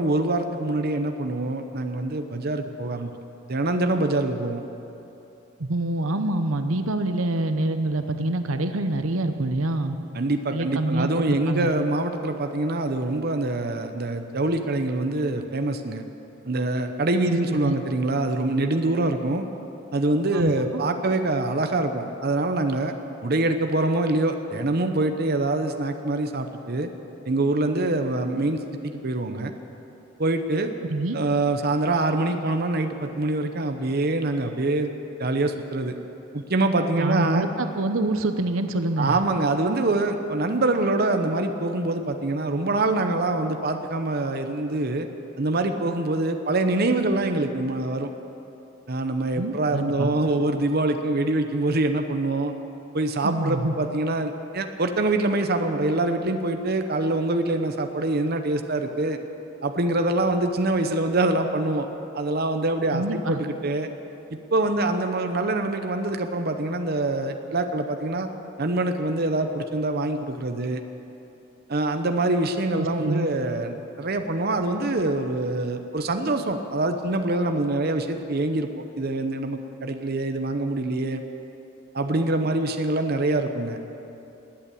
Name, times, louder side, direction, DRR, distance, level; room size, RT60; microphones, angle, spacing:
voice 1, 0.0-3.1 3.5-4.6 10.1-16.0 16.4-19.5 19.9-22.9 23.2-26.9 27.2-29.5 30.2-30.7 31.1-34.9 35.2-35.9 36.3-37.5 39.0-45.1 45.4-48.1 48.9-52.5 52.9-59.2 59.6-61.9 62.1-63.9 64.5-68.3 68.6-70.8 71.7-78.7 79.0-81.2 81.9-83.8, right 2 dB, 50° right, 6 dB, 0.8 m, -25 dB
voice 2, 5.6-10.0 10.5-11.7 17.3-17.4 17.6-17.7 20.3-20.8 30.9-31.2 36.9-39.2 49.4-50.1 53.2-53.8 62.9-63.4 72.8-73.3, right 2 dB, 90° right, 8 dB, 0.9 m, -26 dB
20.0 x 8.4 x 8.5 m, 3.0 s
head